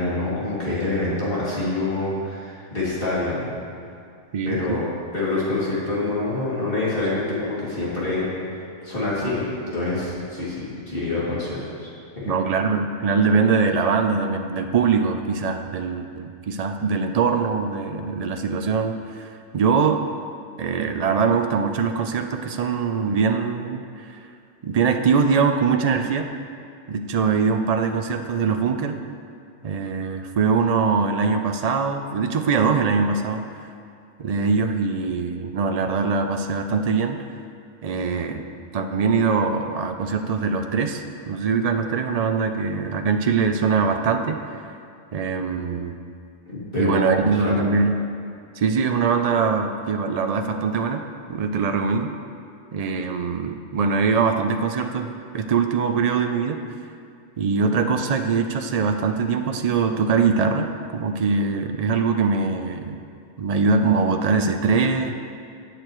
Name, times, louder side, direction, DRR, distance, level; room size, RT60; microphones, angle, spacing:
voice 1, 0.0-3.5 4.4-4.8 5.1-11.9 12.2-12.3 46.5-47.1 47.4-47.7, left 2 dB, 45° left, -9 dB, 2.6 m, -26 dB
voice 2, 4.3-4.8 12.3-19.3 19.5-20.0 20.6-24.2 24.6-26.3 26.9-29.0 29.6-33.4 34.2-37.2 37.8-38.4 38.7-44.4 45.1-46.0 46.8-48.0 48.6-52.1 52.7-56.6 57.4-63.0 63.4-65.2, right 5 dB, 65° right, 6 dB, 0.3 m, -22 dB
18.0 x 6.7 x 3.1 m, 2.4 s
omnidirectional pair, 1.3 m